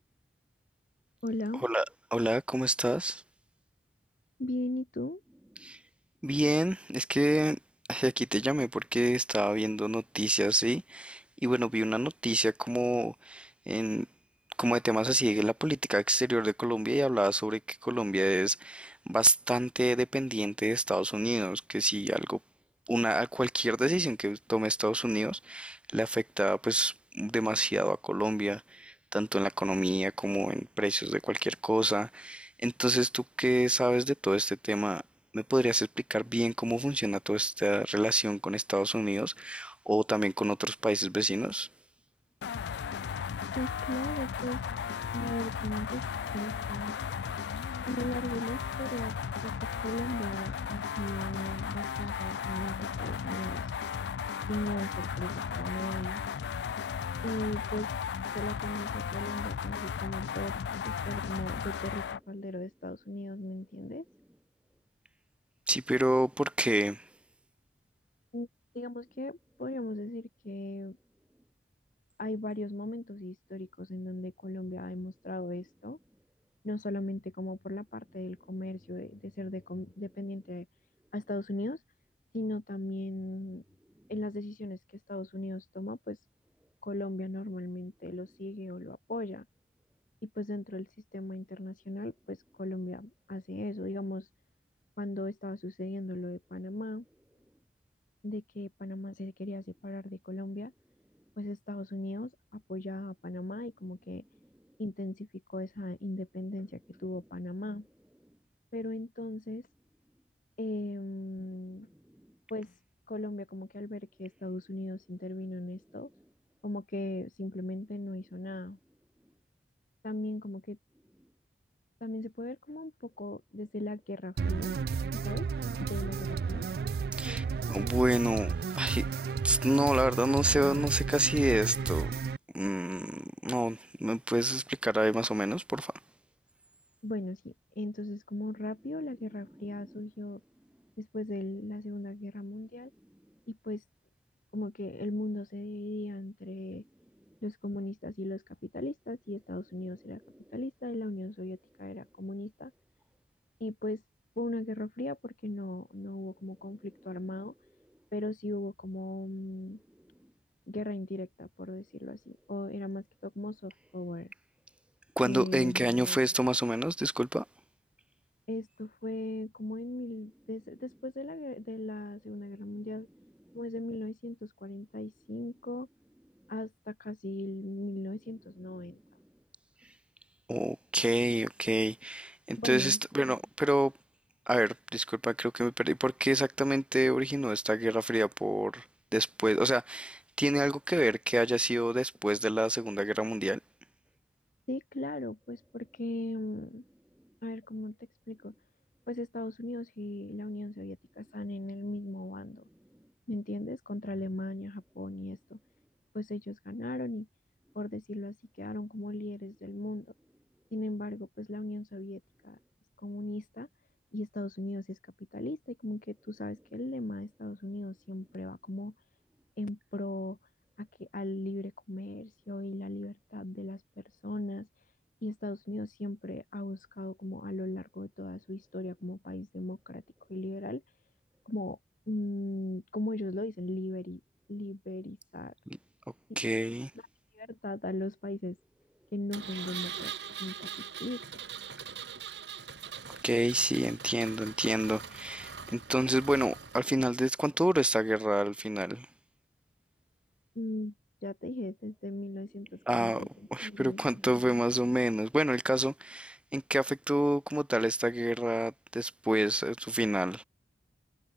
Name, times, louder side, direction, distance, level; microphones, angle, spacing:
voice 1, 1.2-1.6 4.4-5.2 43.5-44.6 45.1-46.0 46.3-47.0 47.9-49.1 49.4-53.6 54.5-56.2 57.2-57.9 58.3-64.0 68.3-68.5 68.7-71.0 72.2-76.0 76.6-80.7 81.1-81.8 82.3-83.6 84.1-84.8 85.1-86.2 86.8-89.4 90.2-94.3 95.0-97.0 98.2-100.7 101.4-104.2 104.8-107.9 108.7-109.7 110.6-111.9 112.5-112.7 113.1-116.1 116.6-118.8 120.0-120.8 122.0-124.8 125.1-125.4 125.8-126.7 137.0-140.4 141.0-142.9 143.5-143.8 144.5-146.8 147.4-150.2 150.5-152.7 153.6-154.0 154.4-157.5 158.1-159.8 160.7-164.3 165.2-165.9 168.5-173.1 173.5-175.9 176.5-179.0 182.6-183.0 194.7-196.8 197.4-198.0 198.3-198.5 199.1-202.6 203.3-205.6 206.1-207.3 207.7-210.1 210.7-212.6 213.0-213.7 214.1-215.0 215.3-218.9 219.6-220.4 220.8-224.7 225.2-230.0 230.3-230.8 231.5-231.8 232.1-234.2 234.5-235.5 236.3-236.4 237.3-238.6 239.1-240.1 240.4-240.7 241.0-241.2 250.5-250.9 251.2-253.3 253.6-254.6, left 1 dB, 45° left, 1.0 m, -38 dB
voice 2, 2.1-3.2 5.6-5.8 6.2-7.6 7.9-14.1 14.6-22.4 22.9-35.0 35.3-41.7 65.7-67.0 127.2-129.0 129.4-132.1 132.5-135.9 165.2-167.4 180.5-183.9 184.5-188.8 189.1-193.6 236.4-236.9 243.2-249.1 252.9-253.2 253.5-260.4, right 1 dB, 5° right, 0.8 m, -28 dB
sound 1, 42.4-62.2, left 7 dB, 70° left, 0.3 m, -35 dB
sound 2, 124.4-132.4, right 5 dB, 55° right, 0.3 m, -33 dB
Engine, 239.3-246.8, right 7 dB, 80° right, 5.7 m, -42 dB
head